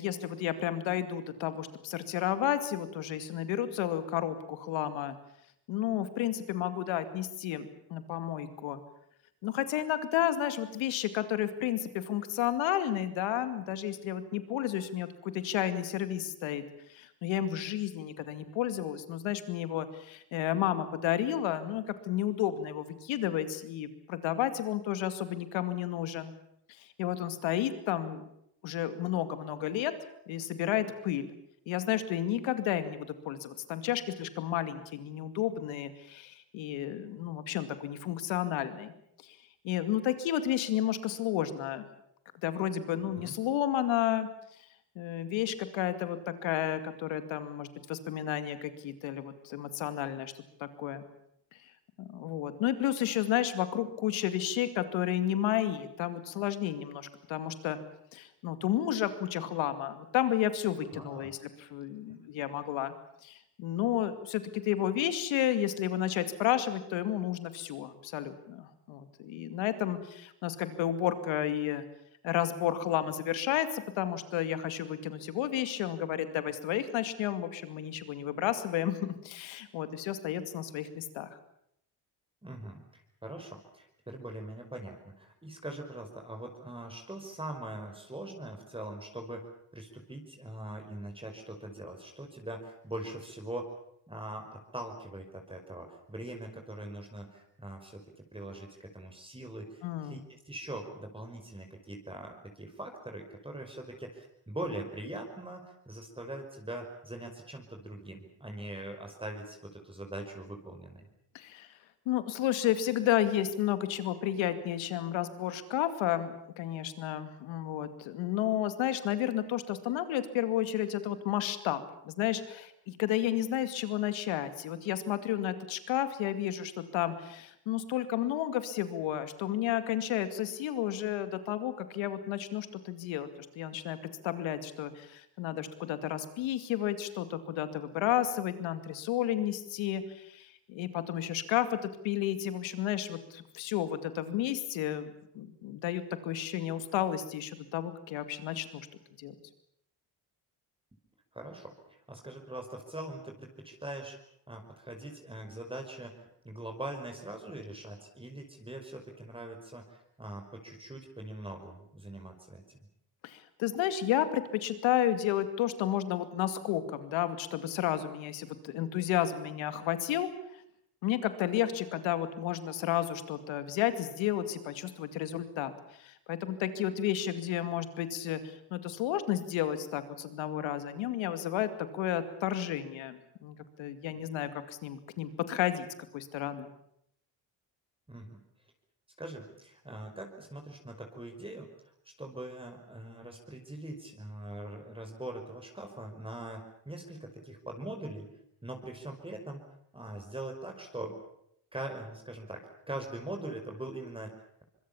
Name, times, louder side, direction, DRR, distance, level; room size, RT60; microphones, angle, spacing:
voice 1, 0.0-5.2 5.7-8.8 9.4-16.6 16.9-26.3 26.8-28.3 28.6-29.9 30.3-31.3 31.7-38.9 39.2-39.4 39.6-41.9 42.4-44.3 45.0-50.3 50.6-51.0 52.0-57.8 58.1-62.9 63.2-71.8 72.2-81.3 99.8-100.3 111.3-111.7 112.1-133.3 133.6-134.0 134.2-148.9 149.2-149.3 163.2-170.3 171.0-175.7 176.0-185.9 186.1-186.7, left 12 dB, 85° left, 11 dB, 2.5 m, -32 dB
voice 2, 60.9-61.3 82.4-89.5 89.7-93.7 94.1-111.1 151.3-154.2 154.5-162.6 188.1-188.3 189.2-191.7 192.2-198.3 198.6-199.6 199.9-201.2 201.7-204.6, right 1 dB, 10° right, 3 dB, 5.5 m, -42 dB
25.5 x 22.0 x 7.2 m, 0.74 s
supercardioid pair, 70°, 45 cm